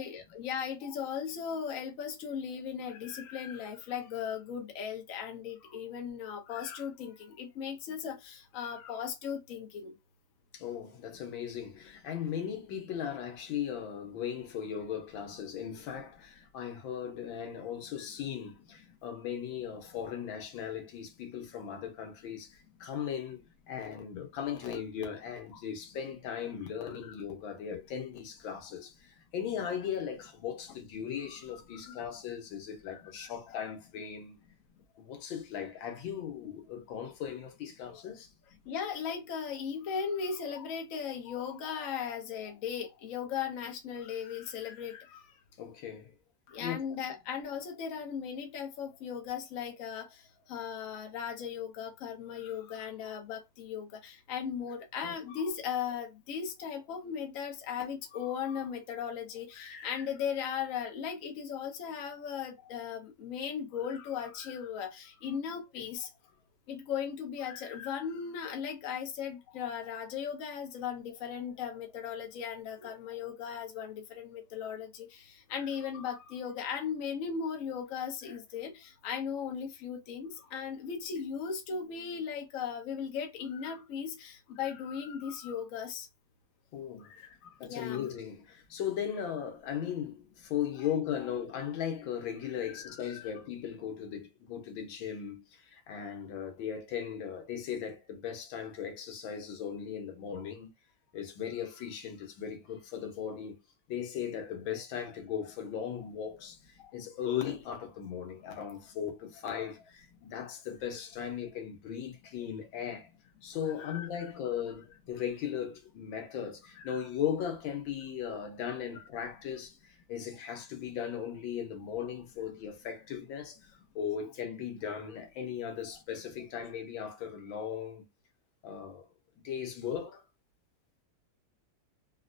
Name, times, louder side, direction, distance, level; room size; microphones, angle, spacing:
voice 1, 0.0-9.9 18.0-18.1 20.0-20.1 25.5-25.6 26.9-27.1 31.2-32.0 32.9-33.6 38.7-45.2 46.5-50.1 50.5-66.1 66.7-75.2 75.5-86.1 87.1-87.2 87.6-88.1 92.5-93.3 109.6-109.7 110.3-110.5 111.2-111.3 113.6-114.3 116.8-117.1 118.9-119.0 125.8-126.0, left 7 dB, 55° left, 1.0 m, -37 dB
voice 2, 10.5-34.4 35.0-38.3 45.6-46.1 46.6-46.8 55.0-55.1 65.8-65.9 86.7-87.1 87.6-100.7 101.1-103.6 103.9-106.6 106.9-113.1 113.4-128.0 128.6-129.1 129.4-130.2, left 8 dB, 85° left, 1.6 m, -38 dB
4.0 x 2.1 x 2.5 m
omnidirectional pair, 2.1 m